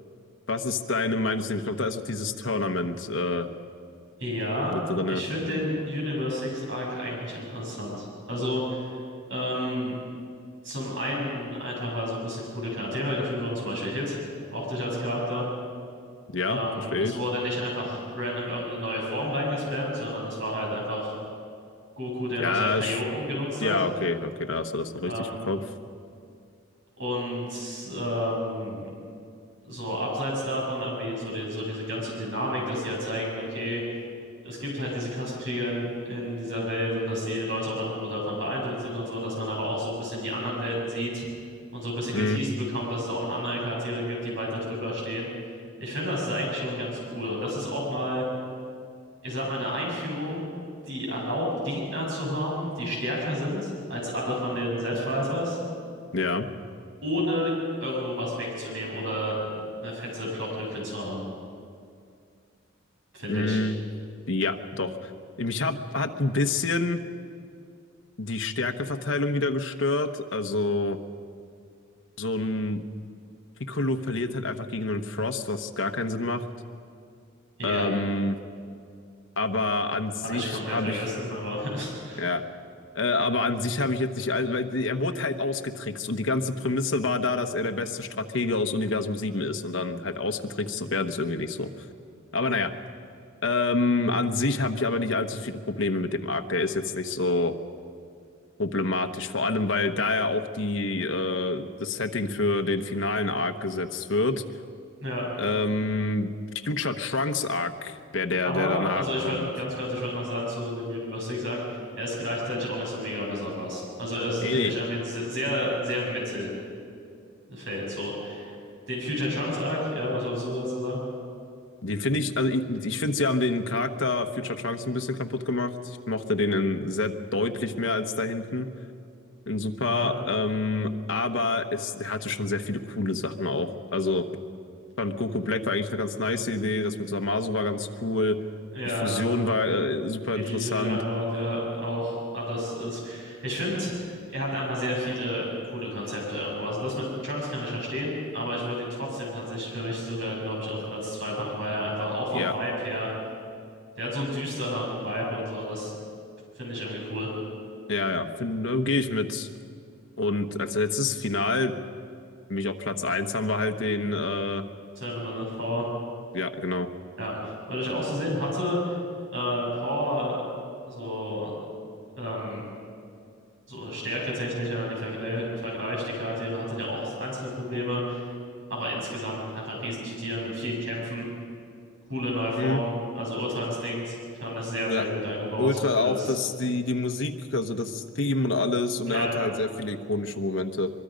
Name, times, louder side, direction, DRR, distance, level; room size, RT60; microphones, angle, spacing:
voice 1, 0.5-3.5 4.7-5.2 16.3-16.6 16.9-17.2 22.4-23.0 23.6-25.6 42.1-42.4 56.1-56.5 63.3-63.8 64.3-65.1 65.4-67.0 68.2-71.0 72.2-72.8 73.6-76.4 77.6-78.4 79.4-81.0 82.2-82.4 82.9-91.7 92.3-92.7 93.4-97.5 98.6-104.4 105.4-106.3 106.6-109.5 114.4-114.7 121.8-128.7 129.5-134.2 135.0-138.4 139.0-141.0 152.3-152.5 157.9-159.5 160.2-161.7 162.5-164.6 166.3-166.9 182.5-182.8 184.9-185.0 185.6-190.9, left 3 dB, 70° left, 6 dB, 1.1 m, -27 dB
voice 2, 4.2-4.8 5.1-8.9 9.3-9.9 10.6-14.1 14.5-15.5 16.5-21.1 22.0-23.8 25.0-25.5 27.0-28.9 29.6-33.8 34.4-41.3 41.7-45.3 45.8-48.2 49.2-50.4 50.9-55.6 57.0-57.5 57.8-61.2 63.1-63.6 77.6-77.9 80.2-82.2 105.0-105.3 108.4-111.6 112.0-116.5 117.5-118.5 118.9-121.0 129.8-130.1 138.7-139.5 140.3-153.1 154.0-156.0 156.6-157.3 165.0-165.9 167.2-168.9 169.3-170.4 170.9-171.5 172.2-172.6 173.7-178.2 178.7-181.3 182.1-186.3 189.1-189.4, equal, 70° right, -2 dB, 7.5 m, -30 dB
24.0 x 22.5 x 5.2 m, 2.3 s
head